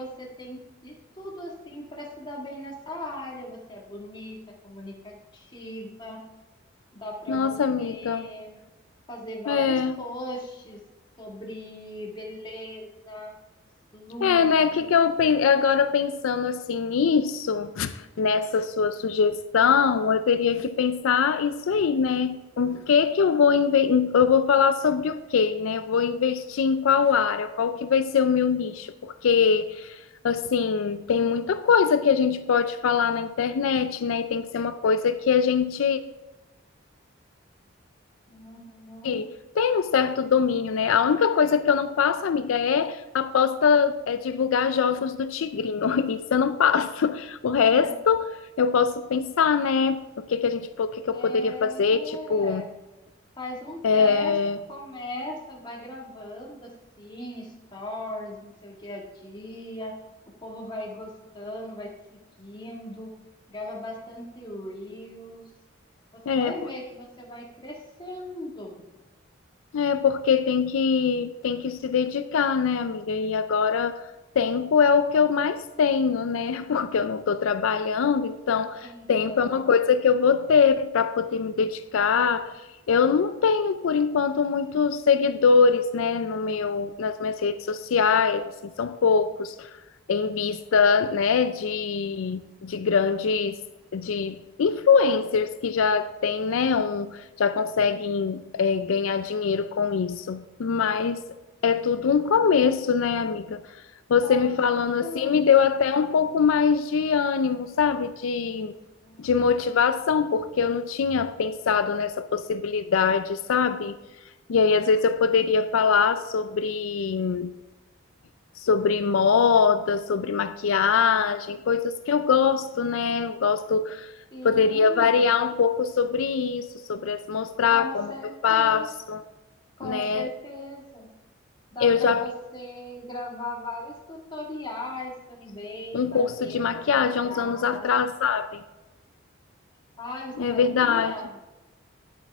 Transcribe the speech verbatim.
Você tem de tudo assim para se dar bem nessa área. Você é bonita, comunicativa, dá para Nossa, amiga. você fazer vários É, posts sobre beleza, é, né? O que que eu pen- agora pensando assim nisso, nessa sua sugestão, eu teria que pensar isso aí, né? O que que eu vou inve- eu vou falar sobre o quê, né? Eu vou investir em qual área, qual que vai ser o meu nicho, porque assim, tem muita coisa que a gente pode falar na internet, né? E tem que ser uma coisa que a gente uhum. tem um certo domínio, né? A única coisa que eu não faço, amiga, é aposta, é divulgar jogos do Tigrinho. Isso eu não faço. O resto eu posso pensar, né? O que que a gente, o que que eu poderia fazer, tipo, É, faz um teste, é, começa, vai gravando assim, stories no seu dia a dia, o povo vai gostando, vai te seguindo, grava bastante reels, você é, vai ver que você vai crescendo. é porque tem que tem que se dedicar, né, amiga? E agora tempo é o que eu mais tenho, né? Porque eu não estou trabalhando, então tempo é uma Uhum. coisa que eu vou ter para poder me dedicar. Eu não tenho, por enquanto, muitos seguidores, né, no meu, nas minhas redes sociais, assim, são poucos, em vista, né, de, de grandes, de influencers que já têm, né, um já conseguem é, ganhar dinheiro com isso. Mas é tudo um começo, né, amiga? Você me Com falando assim me deu certeza. até um pouco mais de ânimo, sabe? De, de motivação, porque eu não tinha pensado nessa possibilidade, sabe? E aí, às vezes, eu poderia falar sobre, sobre moda, sobre maquiagem, coisas que eu gosto, né? Eu gosto. Poderia Sim, variar um pouco sobre isso, sobre as- mostrar com como que eu certeza. faço, Com né? certeza. Dá Eu para já você gravar vários tutoriais também, um curso de fazer maquiagem há uns anos tutoriais. atrás, sabe? Ai, É você verdade. sabia?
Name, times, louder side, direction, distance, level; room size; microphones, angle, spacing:
voice 1, 0.0-6.2 6.9-8.6 9.1-10.8 11.2-13.4 13.9-14.4 14.7-14.9 38.3-39.2 47.5-48.0 51.0-52.7 53.4-54.4 54.7-60.0 60.4-63.1 63.5-65.4 66.1-68.8 78.8-79.7 104.2-105.3 109.0-109.3 124.3-125.3 127.7-128.9 129.8-131.1 131.7-138.0 140.0-141.4, left 1 dB, 20° left, 1.8 m, -38 dB
voice 2, 7.3-8.3 9.5-10.0 14.2-36.0 39.0-48.3 48.6-52.6 53.8-54.6 66.3-66.6 69.7-74.0 74.4-82.5 82.9-89.7 90.1-93.6 93.9-101.2 101.6-103.6 104.1-108.7 109.2-113.9 114.5-117.5 118.6-124.1 124.4-128.1 128.4-129.2 129.8-130.3 131.8-132.2 135.9-138.6 140.4-141.1, left 6 dB, 85° left, 0.4 m, -23 dB
10.0 x 8.4 x 3.5 m
head